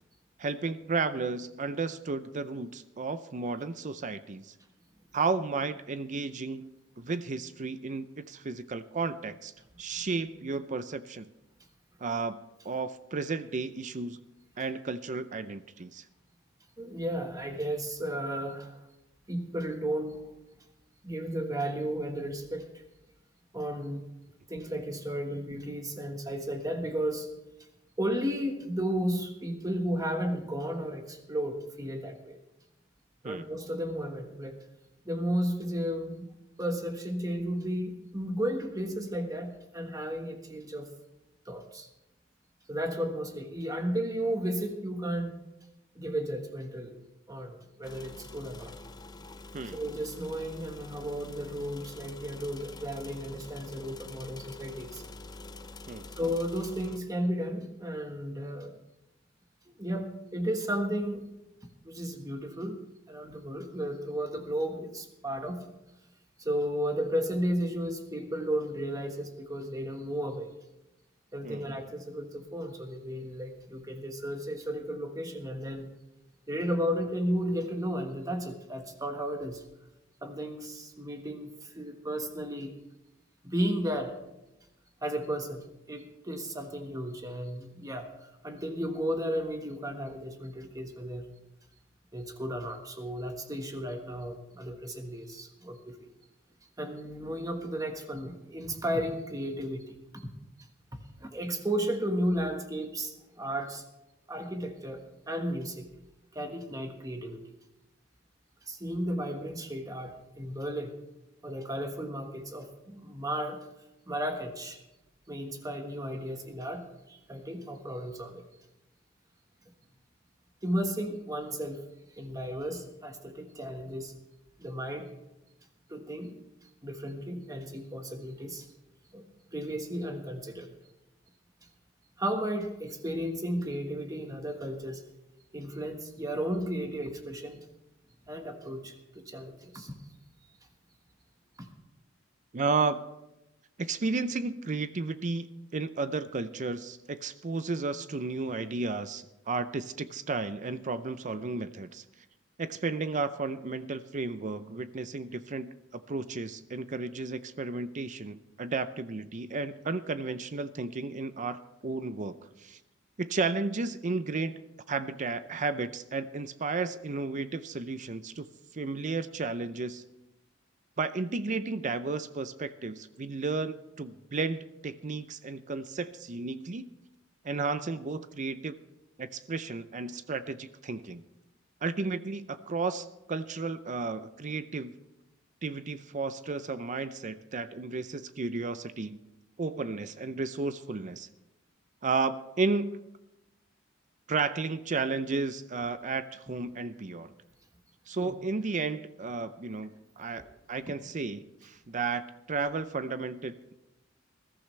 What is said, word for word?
helping travelers understood the roots of modern societies. How might engaging with history in its physical context shape your perception uh, of present day issues and cultural identities? Yeah, I guess uh, people don't give the value and the respect on things like historical beauties and sites like that because only those people who haven't gone or explored feel it that way. Not Hmm. most of them who haven't. Like the most uh, perception change would be going to places like that and having a change of thoughts. So that's what mostly until you visit, you can't give a judgmental on whether it's good or not. Hmm. So just knowing um, about the rules, like your route traveling understands the root of modern societies. Hmm. So those things can be done, and uh, yep, it is something which is beautiful around the world, uh, throughout the globe. It's part of. So uh, the present day's issue is people don't realize this because they don't know of it. Everything are Hmm. accessible through phone, so they will like you can just search the historical location and then read about it, and you will get to know, and that's it. That's not how it is. Some things meeting f- personally, being there as a person, it is something huge, and yeah, until you go there and meet, you can't have a judgmental case whether it's good or not. So that's the issue right now at the present days, what we feel. And moving up to the next one, inspiring creativity. Exposure to new landscapes, arts, architecture, and music can ignite creativity. Seeing the vibrant street art in Berlin or the colorful markets of Mar- Marrakech may inspire new ideas in art, writing, or problem solving. Immersing oneself in diverse aesthetic challenges the mind to think differently and see possibilities previously unconsidered. How might experiencing creativity in other cultures influence your own creative expression and approach to challenges? Uh, Experiencing creativity in other cultures exposes us to new ideas, artistic style, and problem solving methods. Expanding our fundamental framework, witnessing different approaches encourages experimentation, adaptability, and unconventional thinking in our own work. It challenges ingrained habitat, habits and inspires innovative solutions to familiar challenges. By integrating diverse perspectives, we learn to blend techniques and concepts uniquely, enhancing both creative expression and strategic thinking. Ultimately, across cultural uh, creativity fosters a mindset that embraces curiosity, openness, and resourcefulness. Uh, in tackling challenges uh, at home and beyond. So, in the end, uh, you know, I I can say that travel fundamental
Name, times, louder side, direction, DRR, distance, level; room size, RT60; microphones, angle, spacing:
voice 1, 0.4-4.5 5.1-9.5 9.8-11.3 12.0-12.4 12.6-14.2 14.6-16.0 33.2-33.5 49.5-49.8 55.9-56.1 71.4-71.6 142.5-143.0 143.8-152.0 152.6-162.8 163.2-168.5 168.7-170.0 171.0-176.9 177.4-178.8 179.2-181.2 181.8-184.9 185.6-189.2 189.6-191.3 192.0-193.0 194.3-197.3 198.1-200.4 200.7-203.7, right 4 dB, 40° right, 12 dB, 0.5 m, -33 dB
voice 2, 16.8-18.8 19.3-20.3 21.0-22.6 23.5-24.0 24.5-27.3 28.0-32.4 33.2-34.6 35.0-40.9 41.4-41.9 42.7-45.3 45.9-47.0 47.3-48.7 49.7-55.0 56.1-58.7 59.8-61.2 61.8-62.8 63.1-65.6 66.4-70.5 71.3-75.9 76.5-79.6 80.2-82.7 83.4-84.1 85.0-88.1 88.4-91.3 92.1-96.1 96.8-100.3 100.9-103.8 104.3-105.9 106.3-107.5 108.7-110.9 111.4-113.6 114.1-114.8 115.3-118.5 120.6-121.8 122.2-124.1 124.6-125.1 125.9-126.3 126.8-128.7 129.1-129.3 129.5-130.7 132.2-135.0 135.5-137.6 138.3-139.9 141.6-141.7 198.2-198.3, equal, 20° right, 4 dB, 1.4 m, -34 dB
sound 1, 47.8-57.0, left 2 dB, 20° left, 0.6 m, -46 dB
20.5 x 14.0 x 3.3 m, 0.92 s
head